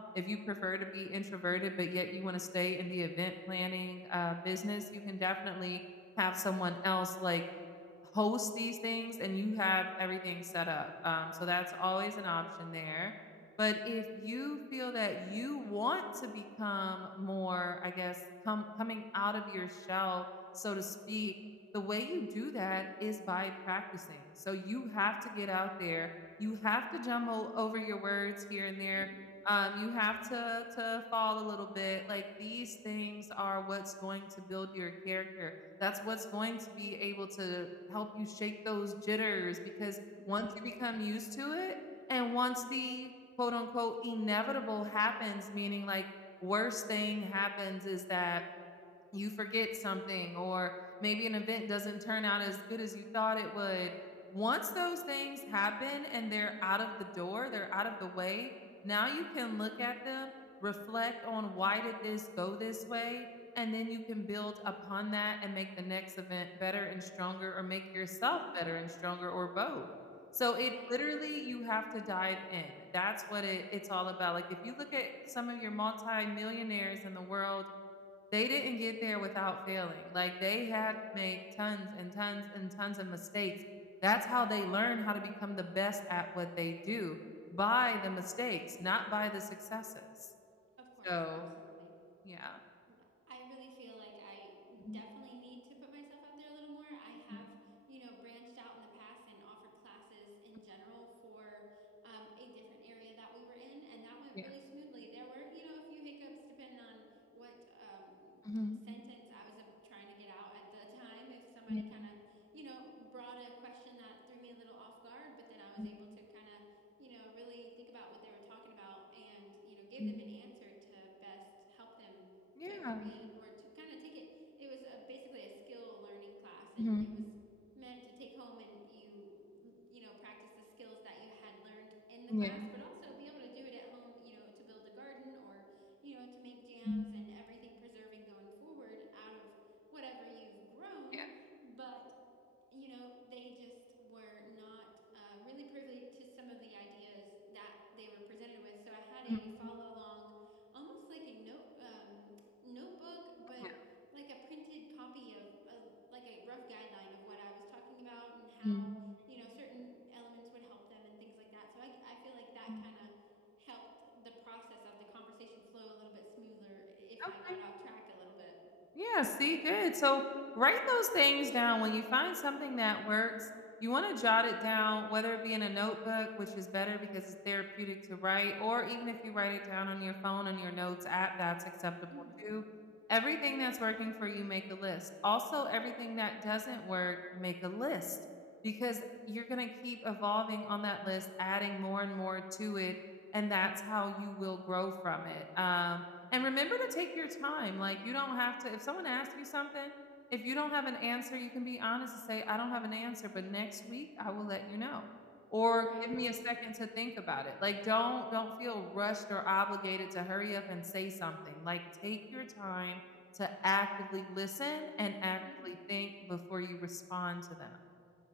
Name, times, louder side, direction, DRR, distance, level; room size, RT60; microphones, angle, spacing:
voice 1, 0.1-5.8 6.2-7.4 8.1-13.1 13.6-18.2 18.4-20.3 20.6-21.3 21.7-26.1 26.4-29.1 29.5-35.5 35.8-40.0 40.3-41.8 42.1-43.1 43.4-46.0 46.4-48.4 49.1-50.7 51.0-53.9 54.3-58.5 58.8-60.3 60.6-63.3 63.6-69.9 70.4-77.6 78.3-83.5 84.0-87.2 87.5-90.1 91.0-91.5 92.2-92.6 94.8-95.0 97.3-97.5 104.4-104.5 108.5-108.8 111.7-111.8 115.8-115.9 120.0-120.2 122.6-123.1 126.8-127.0 132.3-132.5 136.9-137.0 141.1-141.2 149.3-149.4 153.6-153.7 158.6-158.9 162.7-162.8 167.2-167.6 169.0-170.2 170.6-173.3 173.8-181.6 181.8-182.1 182.4-182.6 183.1-188.2 188.6-189.0 189.3-192.9 193.3-196.0 196.3-199.9 200.3-205.1 205.5-213.0 213.4-217.8, left 3 dB, 20° left, 9 dB, 0.4 m, -36 dB
voice 2, 28.9-29.3 40.2-40.6 68.3-68.6 70.6-71.4 80.8-81.2 90.8-91.9 92.9-107.1 107.3-116.7 117.0-122.3 122.6-127.2 127.7-139.5 139.9-141.3 141.6-142.1 142.7-153.7 154.1-158.9 159.3-163.1 163.6-168.7 182.1-182.5 205.7-206.7 215.4-215.8, right 2 dB, 75° right, 2 dB, 1.5 m, -53 dB
9.5 x 9.1 x 6.2 m, 2.7 s
head